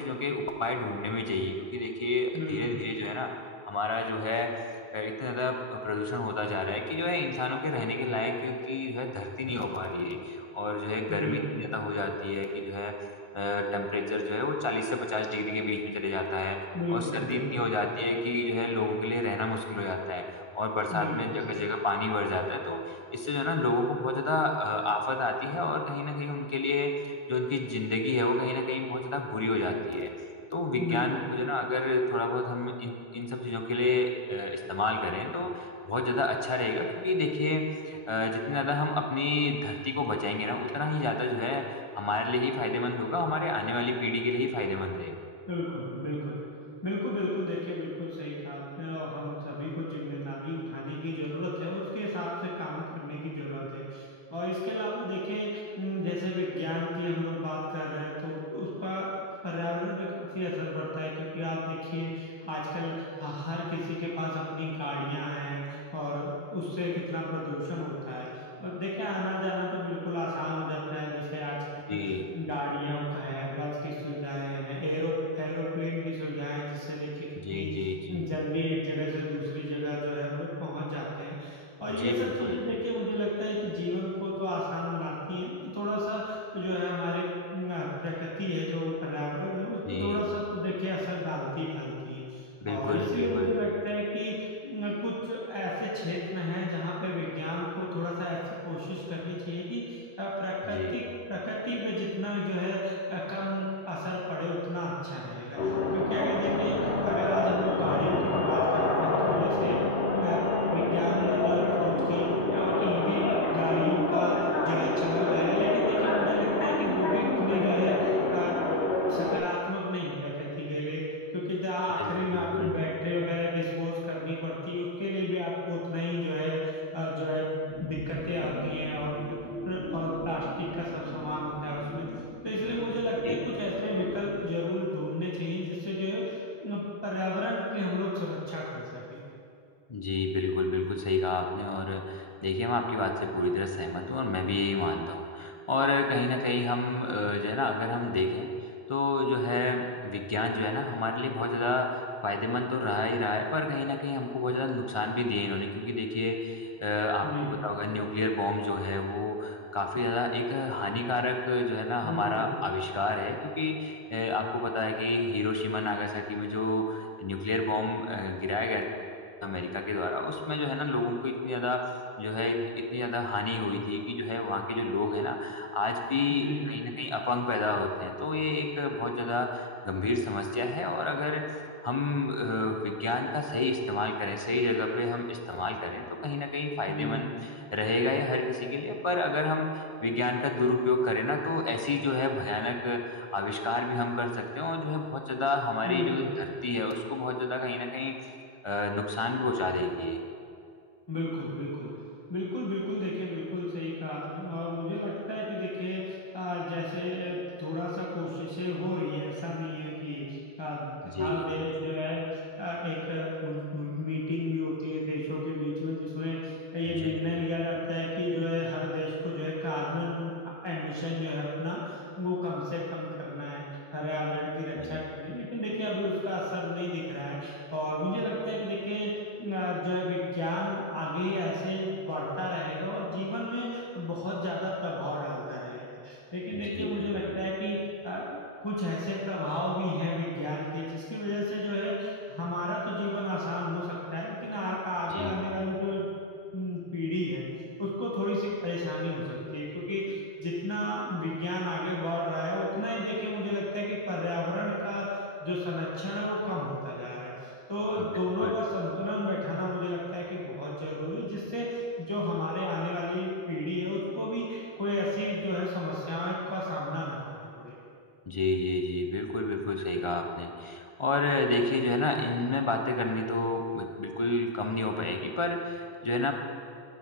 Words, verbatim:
जो कि उपाय ढूँढने में चाहिए क्योंकि देखिए हुँ। धीरे-धीरे जो है ना हमारा जो है अ, इतना ज़्यादा प्रदूषण होता जा रहा है कि जो है इंसानों के रहने के लायक की जो है धरती नहीं हो पा रही है। और जो है गर्मी इतनी जी। ज़्यादा हो जाती है कि जो है अ, टेम्परेचर जो है वो चालीस से पचास डिग्री के बीच में चले जाता है और बिल्कुल, सर्दी इतनी हो बिल्कुल। जाती है कि जो है लोगों के लिए रहना मुश्किल हो जाता है और बरसात में बिल्कुल। जगह-जगह पानी भर जाता है। तो इससे जो है ना लोगों को बहुत ज़्यादा अ, आफ़त आती है और कहीं न कहीं उनके लिए जो उनकी ज़िंदगी है वो कहीं न कहीं बहुत ज़्यादा बुरी हो जाती है। तो विज्ञान को जो बिल्कुल। है ना अगर थोड़ा बहुत हम इन इन सब चीज़ों के लिए अ, इस्तेमाल करें तो बहुत ज़्यादा अच्छा रहेगा क्योंकि देखिए अ, जितने ज़्यादा हम अपनी धरती को बचाएँगे ना उतना ही ज़्यादा जो है हमारे लिए ही फ़ायदेमंद होगा, हमारे आने वाली पीढ़ी के लिए ही फ़ायदेमंद रहेगा। बिल्कुल, बिल्कुल। बिल्कुल, बिल्कुल देखिए बिल्कुल सही कहा आपने और हम सभी को ज़िम्मेदारी उठाने की ज़रूरत है, उसके हिसाब से काम करने की ज़रूरत है। और इसके अलावा देखें उम, जैसे विज्ञान की हम लोग बात कर रहे हैं तो उस पर पर्यावरण पे काफ़ी असर पड़ता है क्योंकि आप देखिए आजकल ह हर किसी के पास अपनी गाड़ियाँ हैं और उससे कितना प्रदूषण होता है। और देखिए आना-जाना तो बिल्कुल आसान हो जाता है जैसे आजकल जी। गाड़ियों का है, बस की सुविधाएँ हैं, एरो एरोप्लेन की सुविधाएँ हैं जिससे देखिए जी, कितनी जी, जी। जल्दी एक जगह से दूसरी जगह जो है हम लोग पहुँच जाते हैं। और ये जी, सब बिल्कुल। चीज़ें देखिए मुझे लगता है कि जीवन को तो आसान बनाती हैं, तो थोड़ा-सा जो है हमारे न प्रकृति है, जो पर्यावरण है, उसपे जी। थोड़ा-सा तो देखिए असर डालती ही डालती है। और बिल्कुल, इसलिए मुझे बिल्कुल। लगता है कि न कुछ ऐसे क्षेत्र हैं जहाँ पे विज्ञान को थोड़ा-सा ऐसी कोशिश करनी चाहिए कि अ, जी। प्राकृतिक प्रकृति पे जितना जो है अ, कम असर पड़े उतना अच्छा रहेगा। क्योंकि अगर देखिए अगर आज हम लोग गाड़ियों की भी बात करते हैं तो जैसे अ, विज्ञान ने जो है खोज की और ईवी गाड़ियों का जो है चलन है, लेकिन देखिए मुझे लगता है कि वो भी उतनी जो है अ, सकारात्मक नहीं है प्रकृति के लिए क्योंकि द जी, आखिरी जी, में आपको बिल्कुल। बैटरी वगैरह डिस्पोज़ करनी पड़ती है, उसके लिए भी आपको उतना ही जो है अ, जो है दिक्कतें आती हैं और प्र और प्लास्टिक का सब सामान होता है उसमें। तो इसलिए मुझे लगता है जी। कुछ ऐसे विकल्प ज़रूर ढूँढने चाहिए जिससे जो है अ, पर्यावरण की हम लोग सुरक्षा कर सकें। जी, बिल्कुल, बिल्कुल सही कहा आपने और देखिए मैं आपकी बात से पूरी तरह सहमत हूँ और मैं भी यही मानता हूँ। और कहीं न कहीं हम अ, जो है ना अगर हम देखें तो जो है विज्ञान जो है ना हमारे लिए बहुत ज़्यादा फ़ायदेमंद तो रहा ही रहा है पर कहीं न कहीं हमको बहुत ज़्यादा नुकसान भी दिए इन्होंने क्योंकि देखिए अ, आपको पता जी। होगा न्यूक्लियर बॉम्ब जो है वो काफ़ी ज़्यादा एक हानिकारक जो है ना हमारा बिल्कुल। आविष्कार है क्योंकि अ, आपको पता है कि हिरोशिमा, नागासाकी में जो न्यूक्लियर बॉम्ब अ, गिराया गया अमेरिका के द्वारा, उसमें जो है ना लोगों को इतनी ज़्यादा जो है इतनी ज़्यादा हानि हुई थी कि जो है वहाँ के जो लोग हैं ना, आज भी कहीं न जी। कहीं अपंग पैदा होते हैं। तो ये एक बहुत ज़्यादा गंभीर समस्या है और अगर हम अ, विज्ञान का सही इस्तेमाल करें, सही जगह पे हम इस्तेमाल करें तो कहीं न कहीं फ़ायदेमंद जी। रहेगा ये हर किसी के लिए। पर अगर हम विज्ञान का दुरुपयोग करें ना तो ऐसी जो है भयानक आविष्कार भी हम कर सकते हैं और जो है बहुत ज़्यादा हमारी जो बिल्कुल। धरती है उसको बहुत ज़्यादा कहीं न कहीं अ, नुकसान पहुँचा देगी ये। बिल्कुल, बिल्कुल। बिल्कुल, बिल्कुल देखिए बिल्कुल सही कहा आपने और मुझे लगता है कि देखिए अ, जैसे थोड़ा-सा कोशिशें हो रही हैं, ऐसा नहीं है कि अ, हर जी। देश जो है अ, एक मुल मुल मीटिंग भी होती है देशों के बीच में जिसमें ये जी। निर्णय लिया जाता है कि जो है हर देश को जो है कार्बन अ, एमिशन जो है अपना वो कम से कम करना है, पर्यावरण की रक्षा जी। करनी है। लेकिन देखिए अभी उसका असर नहीं दिख रहा है और मुझे लगता है कि देखिए अ, जो है विज्ञान आगे ऐसे बढ़ता रहेगा और जीवन में बहुत ज़्यादा प्रभाव डालता रहेगा। लेकिन देखिए जी। मुझे लगता है कि अ, कुछ ऐसे प्रभाव भी हैं विज्ञान के जिसकी वज़ह से जो है हमारा तो जीवन आसान हो सकता है लेकिन आ आगे जी। आने वाली जो उम, पीढ़ी है उसको थोड़ी-सी परेशानी हो सकती है क्योंकि जितना विज्ञान आगे बढ़ रहा है उतना ही देखिए मुझे लगता है कि पर्यावरण का जो संरक्षण है वो कम होता जा रहा है। तो दोनों बिल्कुल। का संतुलन बैठाना मुझे लगता है कि बहुत ज़रूरी है जिससे जो हमारे आने वाली पीढ़ी है उसको भी कोई ऐसी जो है समस्याओं का सामना ना करना पड़े। जी, जी, जी। बिल्कुल, बिल्कुल सही कहा आपने। और देखिए जो है ना इनमें बातें करनी तो ब बिल्कुल कम नहीं हो पाएगी पर जो है ना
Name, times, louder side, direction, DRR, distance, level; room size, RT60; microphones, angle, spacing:
voice 1, 0.0-3.3 3.6-4.5 4.9-12.9 13.3-16.6 16.9-26.9 27.3-30.1 30.5-45.1 71.9-72.3 77.4-78.3 81.9-82.6 89.9-90.3 92.6-93.6 100.6-101.0 122.0-122.7 133.2-133.4 139.9-157.3 157.6-168.9 169.4-171.9 172.2-181.4 181.8-198.2 198.6-200.2 211.1-211.4 216.9-217.5 224.7-225.0 236.5-237.4 245.1-245.4 258.0-258.1 258.4-258.5 268.3-276.3, left 3 dB, 40° left, 4 dB, 0.5 m, -30 dB
voice 2, 2.3-2.8 11.1-11.6 16.7-17.7 20.9-21.4 30.8-31.4 45.5-46.4 46.8-59.1 59.4-71.6 71.9-72.0 72.3-77.1 77.5-77.7 78.1-101.0 101.3-109.8 110.1-110.4 110.7-118.6 119.1-121.0 121.3-129.1 129.6-132.1 132.4-139.2 157.2-157.5 162.0-162.5 176.3-176.7 186.9-187.3 195.8-196.3 201.1-201.9 202.3-223.6 223.9-229.1 229.4-246.1 246.5-247.4 247.8-267.7, left 1 dB, 25° left, -6 dB, 1.0 m, -32 dB
sound 1, 105.6-119.4, left 2 dB, 90° left, 1.2 m, -27 dB
sound 2, 127.7-134.4, equal, 70° left, 2.6 m, -39 dB
10.5 x 5.5 x 4.8 m, 2.4 s
omnidirectional pair, 1.1 m